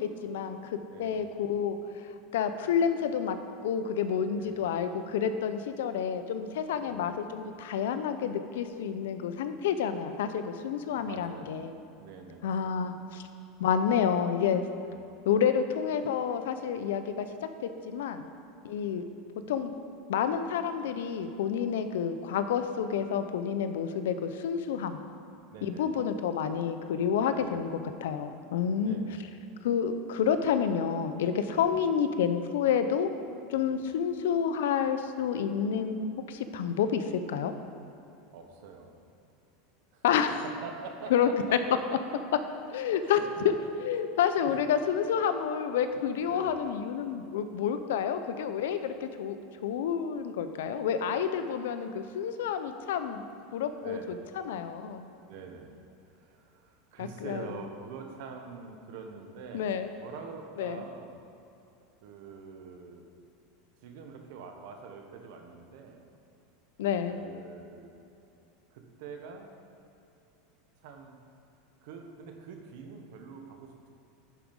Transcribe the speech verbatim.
했지만 그때 그 그러니까 풀냄새도 맡고 그게 뭔지도 알고 그랬던 시절에 좀 세상의 맛을 좀 더 다양하게 느낄 수 있는 그 상태잖아요. 사실 그 순수함이라는 게. 네네. 아, 맞네요. 이게 노래를 통해서 사실 이야기가 시작됐지만 이 보통 많은 사람들이 본인의 그 과거 속에서 본인의 모습의 그 순수함 이 네네. 부분을 더 많이 그리워하게 되는 것 같아요. 음, 네. 그 그렇다면요. 이렇게 성인이 된 후에도 좀 순수할 수 있는 혹시 방법이 있을까요? 없어요. 그런가요? 사실, 사실 우리가 순수함을 왜 그리워하는 이유는 뭐- 뭘까요? 그게 왜 그렇게 좋 좋은 걸까요? 왜 아이들 보면은 그 순수함이 참 부럽고 네. 좋잖아요. 네네. 글쎄요, 약간, 그거 참 그러는데 뭐라 네, 네, 그럴까? 그 지금 이렇게 와 와서 여기까지 왔는데 네, 그 그때가 참 그 근데 그 뒤는 별로 가고 싶지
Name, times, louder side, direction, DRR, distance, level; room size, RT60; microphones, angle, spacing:
voice 1, 0.0-1.8 2.3-3.4 3.6-11.7 12.4-13.2 13.6-14.6 15.3-17.3 17.6-18.3 18.6-19.1 19.5-19.7 20.1-25.0 25.6-29.0 29.6-33.1 33.5-37.5 40.0-40.4 41.1-41.3 42.7-43.2 43.4-53.2 53.5-54.0 54.4-55.0 57.0-57.5 59.5-59.9 60.6-60.8 66.8-67.2, left 7 dB, 85° left, 9 dB, 0.6 m, -29 dB
voice 2, 0.9-1.5 4.2-4.9 6.7-7.0 10.6-11.7 12.0-13.1 14.7-15.1 25.5-26.1 27.3-27.7 28.3-28.4 28.8-29.2 31.4-31.8 33.6-33.8 38.3-38.9 39.9-40.0 40.4-42.0 43.0-43.5 44.4-44.5 46.3-46.6 53.8-54.1 55.3-55.7 56.1-59.7 60.0-61.1 62.0-63.0 63.8-66.1 67.1-68.0 68.7-69.5 70.8-71.2 71.8-73.9, right 5 dB, 70° right, 4 dB, 1.3 m, -46 dB
11.0 x 5.1 x 5.4 m, 2.7 s
supercardioid pair, 135°, 0 cm